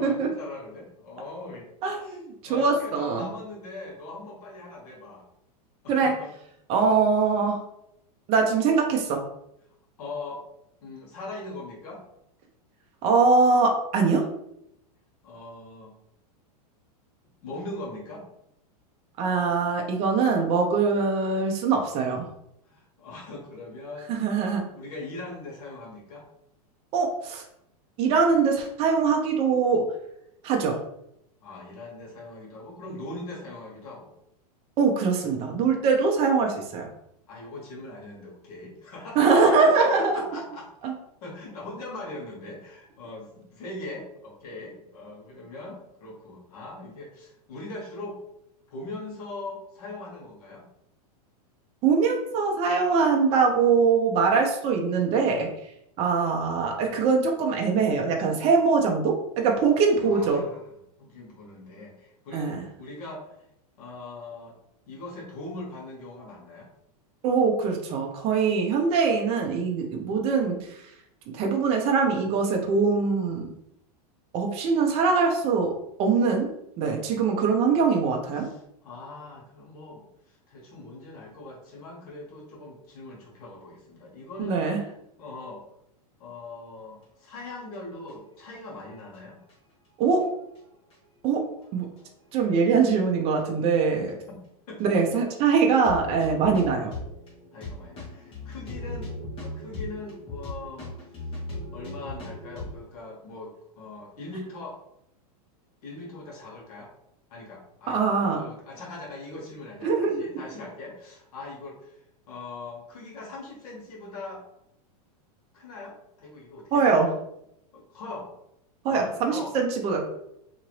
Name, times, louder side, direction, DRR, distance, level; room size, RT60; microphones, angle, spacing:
voice 1, 0.0-1.7 2.0-2.2 2.4-5.3 5.8-6.3 10.0-10.4 10.8-12.0 15.2-15.9 17.4-18.3 22.7-24.1 24.7-26.3 31.4-34.1 37.3-40.7 41.2-48.2 48.7-50.7 60.0-60.6 61.0-63.4 63.8-64.6 64.9-66.7 78.3-84.6 85.2-85.6 86.2-89.4 94.3-94.4 94.7-94.8 97.5-99.1 99.4-100.9 101.7-104.8 105.8-106.9 107.3-112.0 112.3-114.4 115.5-117.1 117.7-118.3 118.9-119.6, left 2 dB, 70° left, -3 dB, 1.3 m, -40 dB
voice 2, 1.8-3.3 5.9-6.1 6.7-7.6 8.3-9.2 13.0-14.3 19.2-22.3 24.1-24.7 26.9-27.4 28.0-29.9 30.4-30.8 34.8-36.9 39.2-40.2 40.8-40.9 51.8-55.5 56.0-60.5 62.3-62.6 67.2-70.6 71.3-73.5 74.3-75.7 76.0-76.5 76.8-78.5 84.4-84.8 90.0-90.3 91.2-91.5 91.7-91.9 92.3-94.2 94.8-96.9 107.9-108.4 109.8-110.2 116.7-117.1 118.8-120.1, right 5 dB, 30° right, 2 dB, 0.5 m, -23 dB
sound 1, 87.4-88.1 88.4-88.5 89.1-89.2 89.5-89.6 90.0-90.9 91.6-92.0 92.3-92.4 93.0-93.5 93.7-93.8 94.1-94.2 94.8-94.9 95.1-95.2 95.7-102.8, left 2 dB, 25° left, 1.2 m, -38 dB
2.8 x 2.5 x 3.0 m, 0.76 s
supercardioid pair, 145°, 20 cm